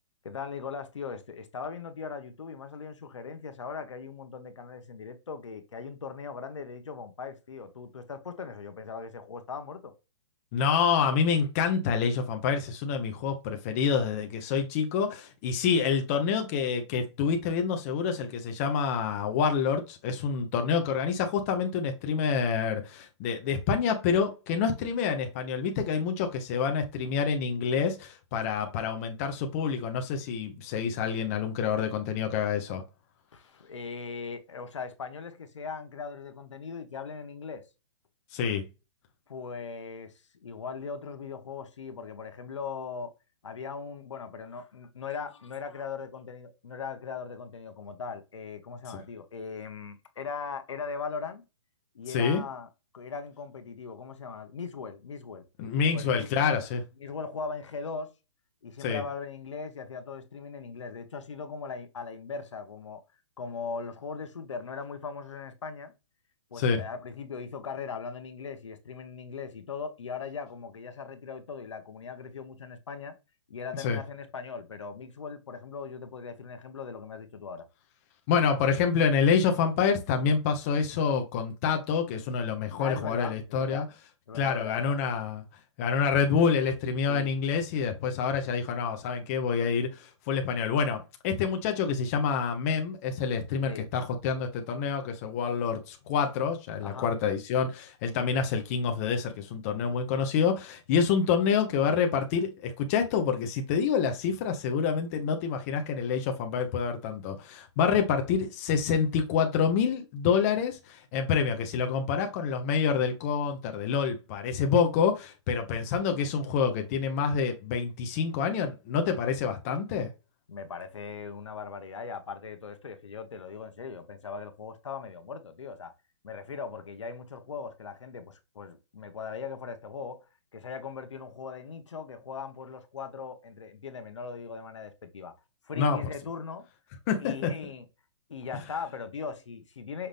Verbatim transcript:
¿Qué tal, Nicolás, tío? Este- estaba viendo, tío, ahora YouTube y me ha salido en sugerencias ahora que hay un montón de canales en directo, que, que hay un torneo grande de Age of Empires, tío. ¿Tú, tú estás puesto en eso? Yo pensaba que ese juego estaba muerto. No, a mí me encanta el Age of Empires, es uno de mis juegos preferidos desde que soy chico. Y sí, el torneo que, que estuviste viendo seguro es el que se llama Warlords. Es un torneo que organiza justamente un streamer de, de España, pero que no streamea en español. Viste que hay muchos que se van a streamear en inglés para, para aumentar su público. No sé si seguís a alguien, algún creador de contenido que haga eso. Eh, o sea, españoles que sean creadores de contenido y que hablen en inglés. Sí. Pues igual de otros videojuegos sí, porque por ejemplo había un, bueno, pero no, no era, no era creador de contenido, no era creador de contenido como tal. Eh, ¿cómo se llama, Sí. tío? Eh, era, era de Valorant y ¿Sí? era, era en competitivo. ¿Cómo se llama? Mixwell, Mixwell. Pues Mixwell, claro, sí. Miswell jugaba en G dos y siempre Sí. hablaba en inglés y hacía todo streaming en inglés. De hecho, ha sido como la, a la inversa, como, como los juegos de shooter no eran muy famosos en España, pues eh, Sí. al principio hizo carrera hablando en inglés y streaming en inglés y todo, y ahora ya como que ya se ha retirado y todo y la comunidad creció mucho en España y ahora Sí. también hace en español. Pero Mixwell, por ejemplo, yo te podría decir un ejemplo de lo que me has dicho tú ahora. Bueno, por ejemplo, en el Age of Empires también pasó eso con Tato, que es uno de los Ah, mejores es jugadores de la verdad, es historia. verdad, es verdad, es Claro, verdad. ganó una, ganó una Red Bull, él streameaba en inglés y después ahora ya dijo, no, ¿saben qué? Voy a ir full español. Bueno, este muchacho que se llama Mem es el streamer que Sí, está hosteando este torneo, que es el Warlords cuatro, ya es la ajá, cuarta edición. Él también hace el King of the Desert, que es un torneo muy conocido. Y es un torneo que va a repartir, escucha esto, porque si te digo las cifras, seguramente no te imaginas que en el Age of Empires puede haber tanto. Va a repartir sesenta y cuatro mil dólares en premio, que si lo comparás con los majors del Counter, del LOL, parece poco, pero pensando que es un juego que tiene más de veinticinco años, ¿no te parece bastante? me parece una barbaridad y aparte de todo esto, y es que yo te lo digo en serio, yo pensaba que el juego estaba medio muerto, tío. O sea, me refiero porque ya hay muchos juegos que la gente, pues, pues me cuadraría que fuera este juego, que se haya convertido en un juego de nicho, que juegan pues los cuatro, entre, entiéndeme, no lo digo de manera despectiva, No, frikis por de supuesto. turno y, y ya está. Pero tío, si, si tiene,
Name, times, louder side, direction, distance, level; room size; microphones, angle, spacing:
voice 1, 0.2-9.9 33.3-37.6 39.3-40.1 40.4-43.1 43.4-51.4 51.9-52.7 52.9-55.4 55.9-56.3 57.0-58.1 58.6-63.0 63.4-65.9 66.5-73.1 73.5-77.7 82.8-83.9 84.3-85.0 87.1-87.3 93.6-93.9 96.8-97.1 120.5-125.9 126.2-130.2 130.5-135.3 135.6-136.7 137.2-137.9 138.3-140.1, left 5 dB, 90° left, 1.0 m, -39 dB
voice 2, 10.5-32.8 38.3-38.6 48.9-49.0 52.1-52.4 55.6-56.9 58.8-59.0 66.6-66.8 73.8-74.0 78.3-83.9 84.3-85.4 85.8-120.1 135.8-136.0 137.1-137.5, left 6 dB, 30° left, 0.9 m, -27 dB
5.7 x 2.6 x 3.3 m
hypercardioid pair, 155°, 15 cm